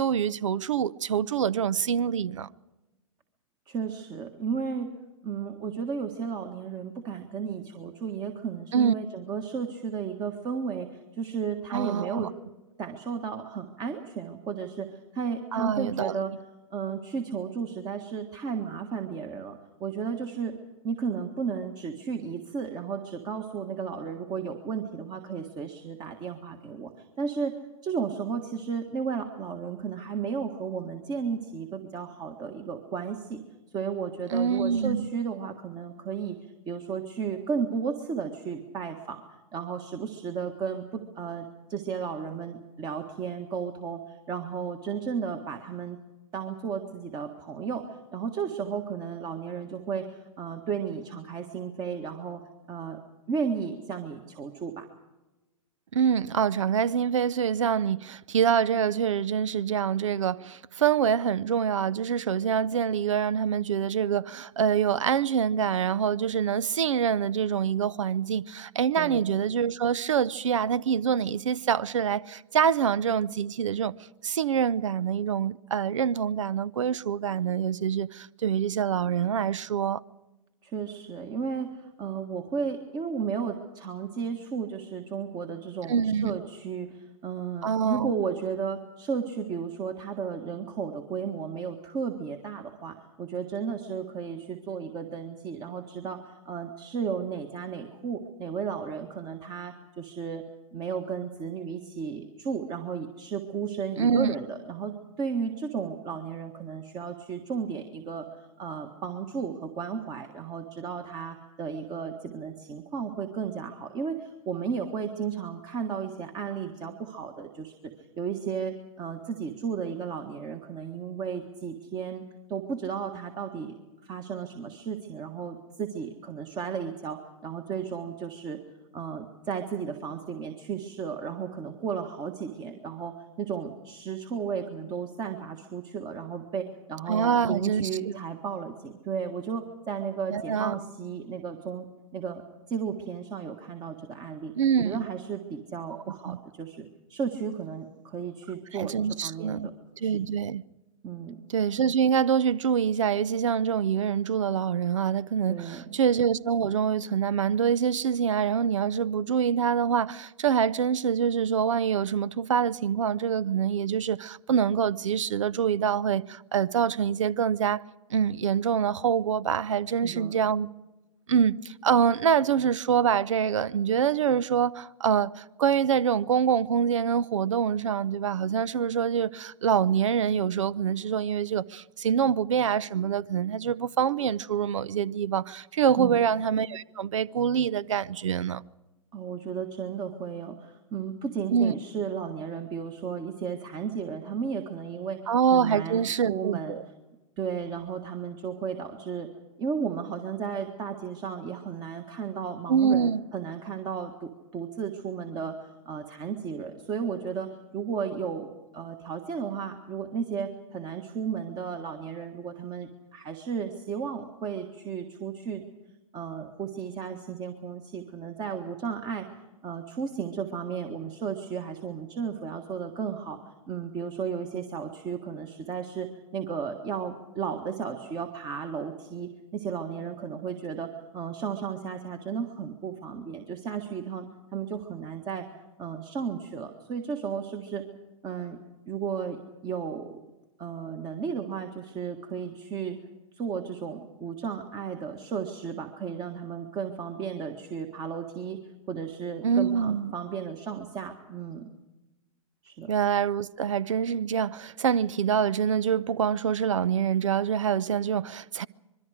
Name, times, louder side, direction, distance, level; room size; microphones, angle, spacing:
voice 1, 0.0-2.5 8.7-8.9 11.7-12.3 15.5-16.2 34.3-35.1 55.9-73.9 74.2-80.0 85.9-86.4 87.6-88.1 104.0-104.3 137.1-137.9 140.3-140.8 144.6-145.1 145.9-146.4 148.7-149.7 150.0-150.6 151.5-167.8 168.1-170.7 171.3-188.6 191.5-191.7 195.3-196.8 202.7-203.2 249.4-250.1 252.9-258.7, right 8 dB, 60° right, 0.7 m, -25 dB
voice 2, 3.7-4.9 5.2-12.3 12.8-16.3 16.7-20.5 20.8-26.9 27.2-27.5 27.8-33.4 33.7-36.4 36.7-39.2 39.5-46.0 46.3-52.4 52.7-53.0 53.3-54.9 69.0-69.2 80.6-100.4 100.7-122.2 122.5-123.8 124.0-128.6 128.9-141.9 142.1-142.4 142.7-144.5 144.8-149.7 150.0-150.1 151.0-151.4 155.5-155.9 170.0-170.3 186.0-186.2 189.1-195.2 195.5-196.8 197.4-199.3 199.6-215.6 216.1-219.3 219.6-223.4 223.7-234.3 234.5-235.5 235.8-237.8 238.2-238.6 238.9-240.2 240.6-243.0 243.4-248.6 248.9-251.7 252.6-252.9, right 6 dB, 25° right, 1.6 m, -34 dB
25.5 x 22.0 x 5.0 m
figure-of-eight pair, 110°, 18 cm